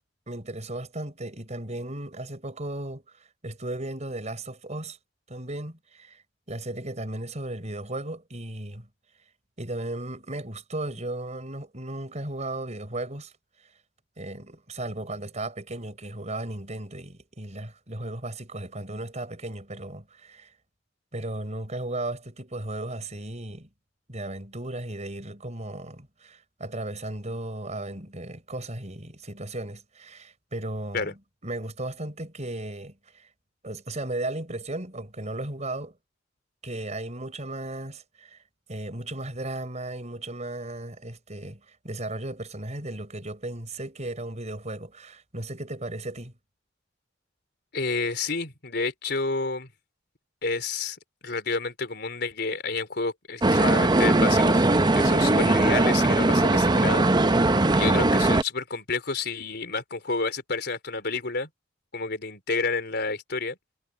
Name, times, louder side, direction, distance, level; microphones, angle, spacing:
voice 1, 0.3-5.0 5.3-6.2 6.5-8.9 9.6-13.3 14.2-20.5 21.1-23.7 24.1-31.2 31.4-33.3 33.6-36.0 36.6-38.4 38.7-46.3, right 2 dB, 40° right, 5.1 m, -35 dB
voice 2, 47.7-49.7 50.4-51.0 51.2-54.6 54.9-61.5 61.9-63.6, left 4 dB, 60° left, 4.3 m, -30 dB
sound 1, 53.4-58.4, right 2 dB, 25° right, 0.8 m, -20 dB
head